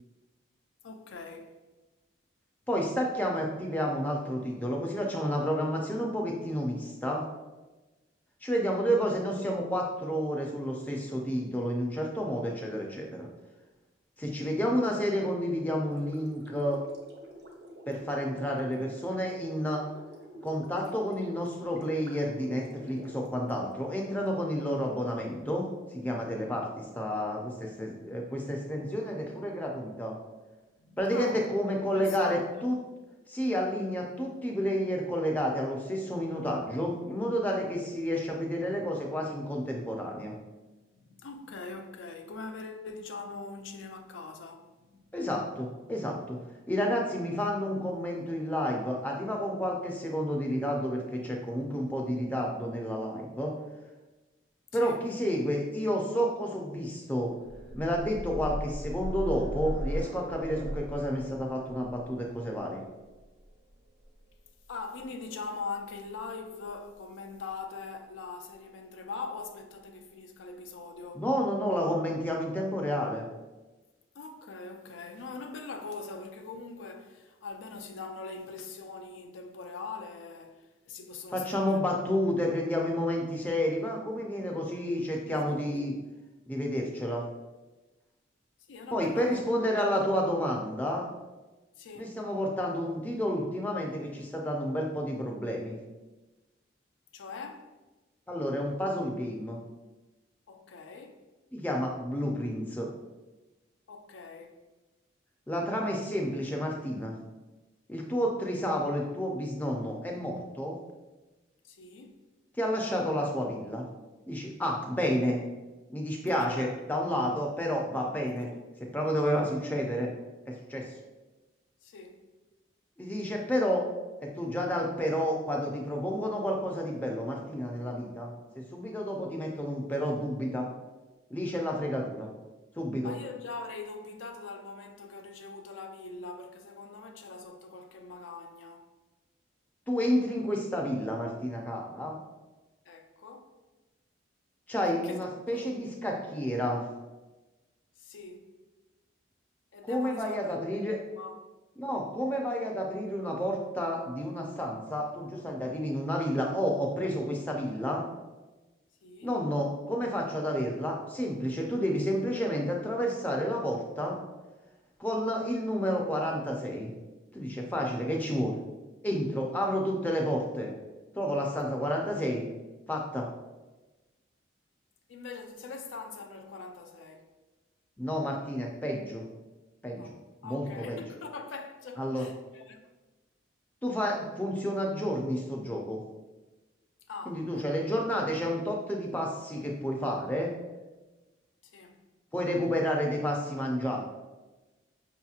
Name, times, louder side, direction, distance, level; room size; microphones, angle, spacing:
voice 1, 0.8-1.5 30.8-31.5 31.9-32.6 40.9-45.0 54.7-55.1 64.7-71.2 74.1-82.3 85.2-85.8 88.7-89.7 91.8-92.2 97.1-97.7 100.5-101.2 103.9-104.6 111.6-112.2 116.2-116.8 118.1-118.6 121.8-122.3 133.0-138.9 142.9-143.5 144.8-145.2 145.5-145.9 148.0-148.5 149.7-151.4 159.0-159.3 175.1-177.3 179.9-182.9 187.1-188.0 191.6-192.0, left 4 dB, 80° left, 0.4 m, -42 dB
voice 2, 2.7-7.2 8.4-13.3 14.2-16.8 17.9-19.8 20.4-25.7 25.9-30.2 31.0-32.8 33.3-40.4 45.1-46.4 46.7-53.5 54.7-57.3 57.7-62.8 71.1-73.3 81.3-85.9 86.5-87.2 88.9-91.1 92.0-95.8 98.3-99.6 101.5-102.9 105.5-107.2 107.9-110.8 112.6-113.9 114.3-115.4 115.9-118.5 118.9-120.1 120.5-120.9 123.0-123.8 124.2-130.7 131.3-132.3 132.8-133.1 139.9-142.2 144.7-146.8 149.8-151.0 151.8-158.1 159.2-164.2 165.0-166.9 167.3-168.6 169.0-170.7 171.2-172.5 172.9-173.3 178.0-179.3 179.8-180.1 180.4-181.0 182.0-182.3 183.8-186.0 187.3-190.5 192.3-194.0, equal, 10° left, 0.4 m, -30 dB
Gurgling, 15.9-24.3, right 1 dB, 55° right, 0.7 m, -48 dB
sound 1, 57.2-65.0 66.2-66.3 66.7-66.8, equal, 90° right, 1.1 m, -38 dB
5.6 x 2.8 x 2.4 m
head